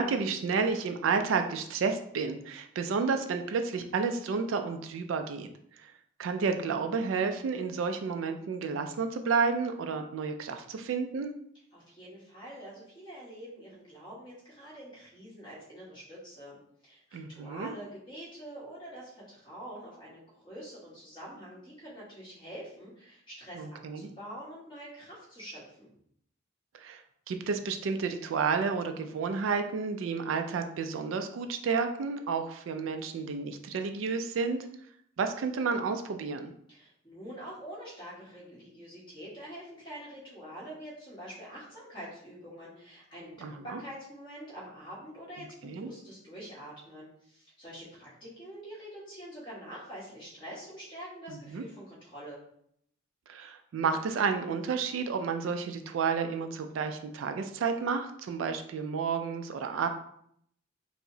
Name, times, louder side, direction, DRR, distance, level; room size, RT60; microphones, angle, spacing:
voice 1, 0.0-5.5 5.8-5.9 6.2-11.3 17.1-17.7 23.5-24.1 26.8-27.0 27.3-34.6 35.2-36.5 43.4-43.8 45.4-45.9 51.3-51.6 53.3-59.9, right 5 dB, 75° right, 7 dB, 0.3 m, -31 dB
voice 2, 11.7-25.9 36.7-52.4, equal, 25° left, -7 dB, 1.4 m, -46 dB
4.5 x 2.0 x 2.7 m, 0.70 s
head